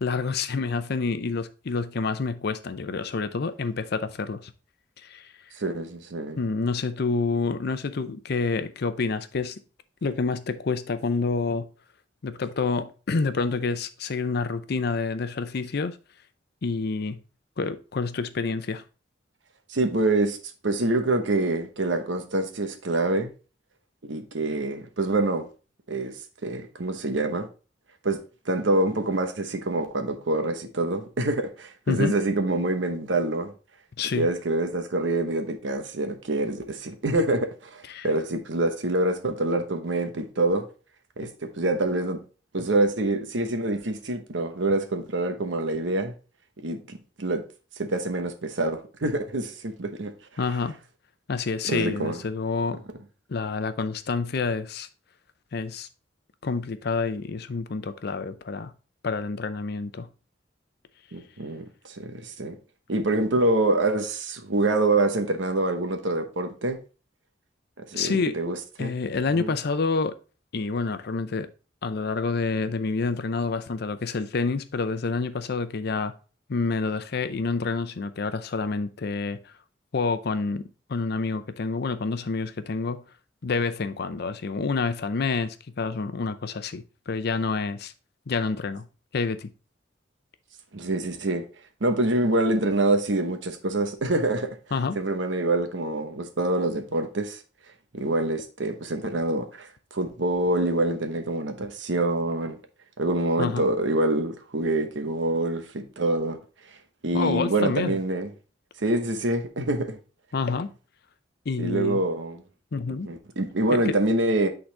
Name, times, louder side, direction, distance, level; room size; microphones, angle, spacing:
voice 1, 0.0-4.5 5.0-5.3 6.4-9.6 10.0-11.7 12.2-16.0 16.6-17.2 17.6-18.8 31.9-32.1 34.0-34.3 37.9-38.1 41.2-41.3 50.4-50.8 51.3-52.8 53.3-54.9 55.5-55.9 56.4-58.7 59.0-60.1 67.9-68.3 68.8-70.1 70.5-71.5 71.8-76.1 76.5-79.5 79.9-83.0 83.4-87.9 88.3-88.9 89.1-89.5 94.7-95.0 103.4-103.7 107.1-108.0 110.3-110.7 111.5-112.0 112.7-113.1 113.7-114.0, left 4 dB, 60° left, 0.5 m, -28 dB
voice 2, 5.6-6.4 19.7-20.4 20.6-23.3 24.0-25.5 25.9-26.2 26.4-27.5 28.0-28.2 28.5-33.5 34.1-40.7 41.2-42.2 42.5-46.1 46.6-47.4 47.8-50.1 51.6-52.2 61.1-62.6 62.9-66.8 67.9-68.9 69.4-69.5 90.7-91.4 91.8-94.5 94.9-97.4 97.9-102.6 103.0-106.4 107.0-108.3 108.8-110.0 111.6-112.4 113.0-114.5, right 2 dB, 75° right, 1.0 m, -26 dB
8.8 x 4.0 x 3.2 m
head